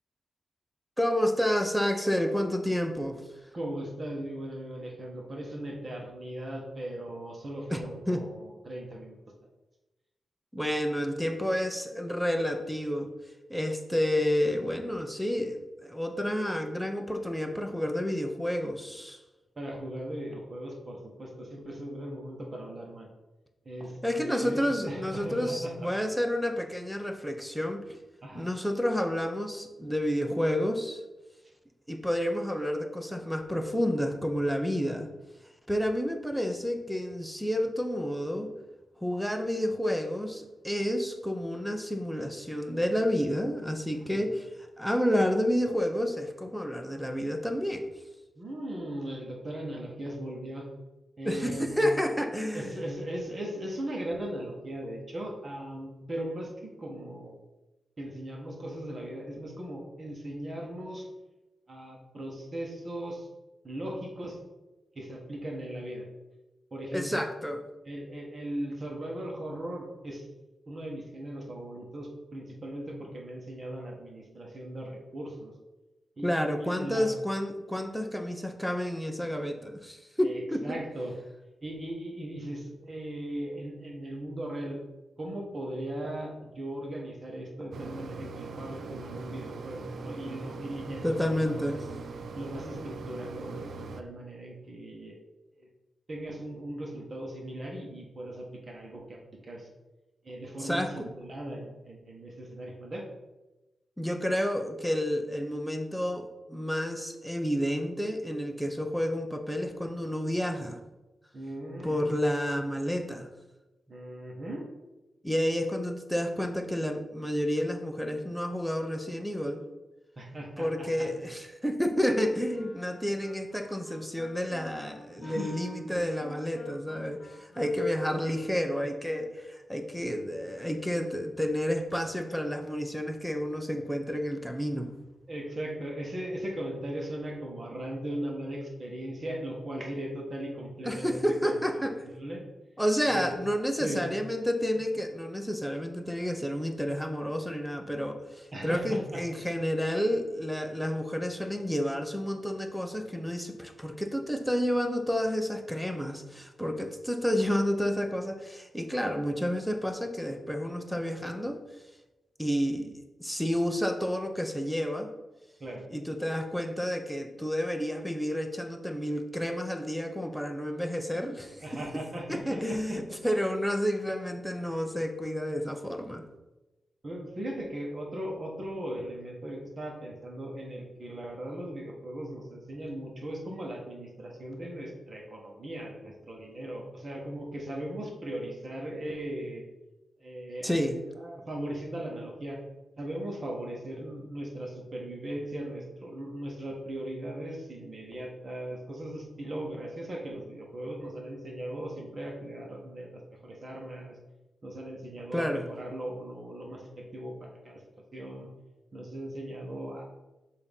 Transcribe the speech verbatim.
¿Cómo estás, Axel? ¿Cuánto tiempo? ¿Cómo estás, mi buen amigo Alejandro? Parece una eternidad, pero solo fueron como treinta minutos tal vez. Bueno, el tiempo es relativo. Este, bueno, sí, otra gran oportunidad para jugar de videojuegos. Para jugar de videojuegos, por supuesto, siempre es un gran momento para hablar mal. Es que Este... nosotros, nosotros, voy a hacer una pequeña reflexión. Ajá, Nosotros hablamos de videojuegos y podríamos hablar de cosas más profundas como la vida. Pero a mí me parece que en cierto modo jugar videojuegos es como una simulación de la vida, así que hablar de videojuegos es como hablar de la vida también. mm, el doctor Analogías volvió. Em, es, es, es, es, es una gran analogía, de hecho, am, pero más que como enseñarnos cosas de la vida, es más como enseñarnos a procesos lógicos que se aplican en la vida. Por ejemplo, Exacto. el, el, el survival horror es uno de mis géneros favoritos, principalmente porque me ha enseñado la administración de recursos. Y, Claro, y ¿cuántas, la, cuán- cuántas camisas caben en esa gaveta? exacto. Y, y- y- y dices, eh, en, en el mundo real, ¿cómo podría yo organizar esto en términos de que lo pueda ver como en un videojuego, ¿no? Y, lo- y entonces lo Totalmente. vas, lo vas estructurando de, de tal manera en que eh, tengas un, un resultado similar y, y puedas aplicar algo que aplicas eh, de forma ¿Sabes? cu- simulada en, en, en ese escenario. ¿Mandé? Yo creo que el, el momento más evidente en el que eso juega un papel es cuando uno viaja por Mm, la maleta. ujú. Y ahí es cuando tú te das cuenta que la mayoría de las mujeres no ha jugado Resident Evil. Porque no tienen esta concepción de la, del límite de la maleta, ¿sabes? Hay que viajar ligero, hay que, hay que, hay que t- tener espacio para las municiones que uno se encuentra en el camino. Exacto, ese, ese comentario suena como a rant de una mala experiencia, lo cual sería total y completamente comprensible. O sea, no Este. necesariamente tiene que, no necesariamente tiene que ser un interés amoroso ni nada, pero creo que en, en general la- las mujeres suelen llevarse un montón de cosas que uno dice, pero ¿por qué tú te estás llevando todas esas cremas? ¿Por qué tú te estás llevando todas esas cosas? Y claro, muchas veces pasa que después uno está viajando y sí usa todo lo que se lleva. Claro, Y tú te das cuenta de que tú deberías vivir echándote mil cremas al día como para no envejecer. Pero uno simplemente no se cuida de esa forma. Bueno, fíjate que otro, otro elemento, ahorita estaba pensando en el que la verdad los videojuegos nos enseñan mucho, es como la administración de nuestra economía, de nuestro dinero. O sea, como que sabemos priorizar, eh, eh, Sí, ah, favoreciendo la analogía, sabemos favorecer n- nuestra supervivencia, nuestro, nuestras prioridades inmediatas, cosas de estilo, gracias a que los videojuegos nos han enseñado siempre a crear de las mejores armas, nos han enseñado a claro. mejorar lo, lo, lo más efectivo para cada situación, nos han enseñado a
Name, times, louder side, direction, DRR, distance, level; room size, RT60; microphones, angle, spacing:
voice 1, 1.0-3.2 7.7-7.8 8.1-8.2 10.5-13.1 13.5-19.2 24.0-27.9 28.3-31.0 31.9-35.1 35.7-38.5 39.0-44.5 44.8-47.9 51.2-52.7 66.9-67.6 76.2-80.6 91.0-91.8 100.6-101.1 104.0-110.8 111.8-113.3 115.2-119.6 120.6-134.9 140.8-142.0 142.8-161.6 162.4-165.1 165.9-171.6 172.3-176.2 190.6-191.0 205.3-205.7, equal, ahead, 4 dB, 0.6 m, -30 dB
voice 2, 3.5-9.2 19.6-23.1 23.6-25.9 28.2-28.5 43.9-44.2 48.4-50.7 51.2-51.9 52.5-57.3 58.0-61.1 61.7-63.3 63.6-64.4 64.9-66.1 66.7-67.2 67.8-70.3 70.7-75.5 76.2-77.1 80.2-81.1 81.6-84.8 85.2-91.8 92.3-95.2 95.5-95.7 96.1-99.2 99.4-99.7 100.2-103.0 111.3-112.2 113.9-114.7 120.2-121.1 125.2-125.5 125.8-126.0 135.3-142.4 143.1-143.3 143.8-144.1 144.7-144.8 148.5-149.2 165.6-165.8 171.6-173.0 177.0-189.6 190.2-190.9 191.2-192.6 193.0-204.2 204.6-207.3 207.6-207.8 208.1-208.5 208.9-210.0, right 1 dB, 35° right, 0 dB, 1.3 m, -38 dB
Mechanisms, 87.7-94.0, right 4 dB, 65° right, 0.4 m, -41 dB
Wind instrument woodwind instrument, 122.5-128.9, equal, 55° left, 0.8 m, -50 dB
6.9 x 2.8 x 5.2 m, 1.1 s
wide cardioid pair, 140°, 0 cm